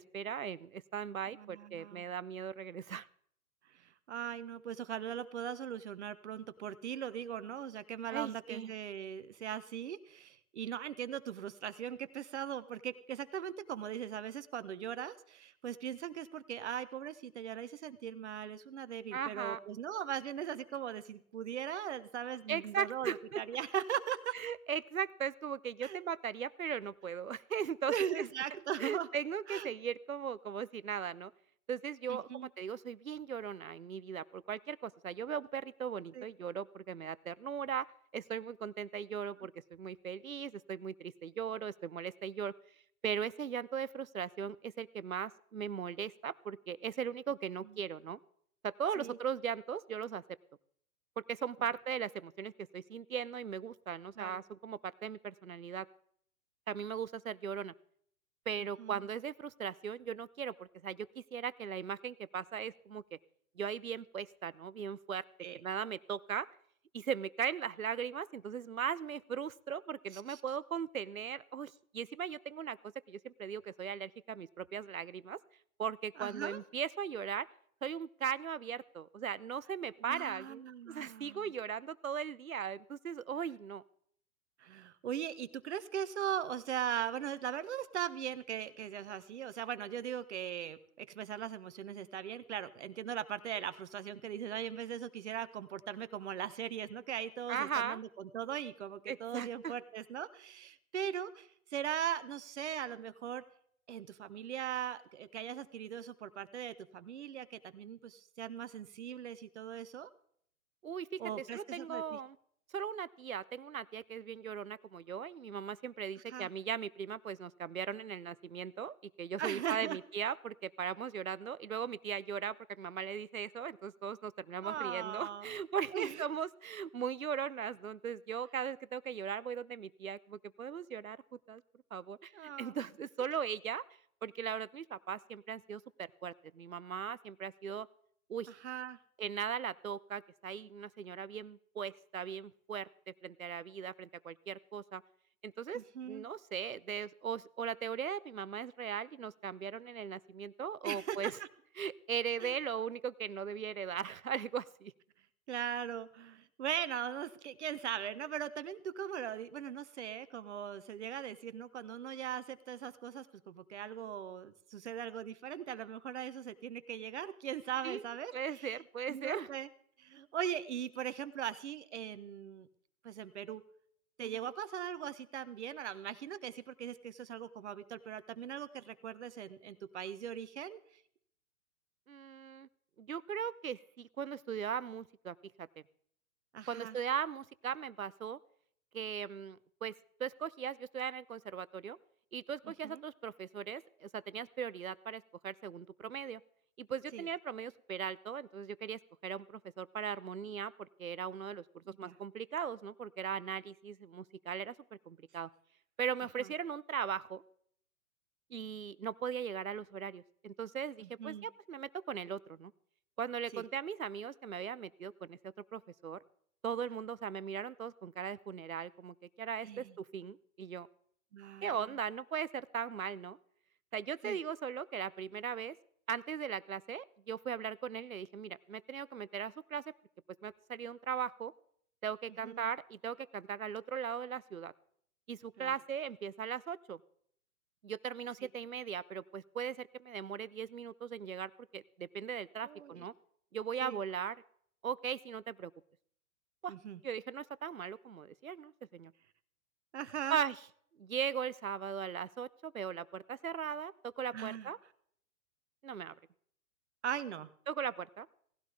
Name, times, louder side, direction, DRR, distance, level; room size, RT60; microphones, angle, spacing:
voice 1, 0.0-3.1 8.1-8.7 19.1-19.6 22.5-23.4 24.3-28.2 28.8-31.3 31.7-37.9 38.1-42.5 43.0-48.2 48.6-50.2 51.2-55.9 56.7-57.7 58.5-63.2 63.6-65.2 65.5-66.5 66.9-75.4 75.8-77.5 77.8-83.8 97.5-98.0 99.1-99.7 110.8-111.2 111.5-112.4 112.7-131.2 131.5-131.6 131.9-133.8 134.2-137.9 138.3-138.5 139.2-142.9 143.2-145.0 145.4-151.4 151.8-154.9 167.8-168.0 168.3-169.5 174.2-174.4 182.1-182.7 183.0-185.7 186.7-188.4 188.9-189.9 190.2-192.0 192.3-196.4 196.8-204.7 205.1-205.5 206.0-207.4 208.5-212.7 213.2-216.2 216.6-220.9 221.6-223.4 223.9-225.7 226.1-229.8 230.4-231.5 232.0-234.7 235.3-237.0 237.8-243.1 243.5-244.4 244.8-245.7 246.6-246.7 247.0-249.1 250.3-250.6 251.0-254.8 255.8-256.1 257.7-258.3, right 8 dB, 75° right, 18 dB, 0.9 m, -39 dB
voice 2, 1.3-2.1 3.7-24.3 25.8-26.0 27.9-29.1 29.5-29.7 32.1-32.5 36.1-36.2 47.6-47.8 49.0-49.2 54.2-54.4 58.8-59.1 65.4-65.6 70.1-70.4 76.2-76.6 80.0-81.5 84.6-103.4 103.9-110.1 111.2-112.2 116.3-116.5 119.4-120.0 124.6-125.5 125.9-126.2 132.3-132.8 138.5-139.0 145.7-146.3 150.8-151.5 152.4-152.6 155.5-168.8 169.1-169.7 170.0-172.7 173.0-173.6 174.2-180.8 186.5-187.0 192.6-193.0 197.1-197.3 201.9-202.2 206.4-206.5 211.0-211.5 213.5-213.6 219.7-219.9 221.3-221.9 224.2-224.4 232.4-232.7 235.6-235.7 238.4-238.5 242.6-243.0 243.8-244.0 246.7-247.0 249.9-250.4 254.3-254.7 257.0-257.5, right 9 dB, 55° right, 12 dB, 1.4 m, -40 dB
18.5 x 16.0 x 3.6 m, 0.63 s
figure-of-eight pair, 120°, 42 cm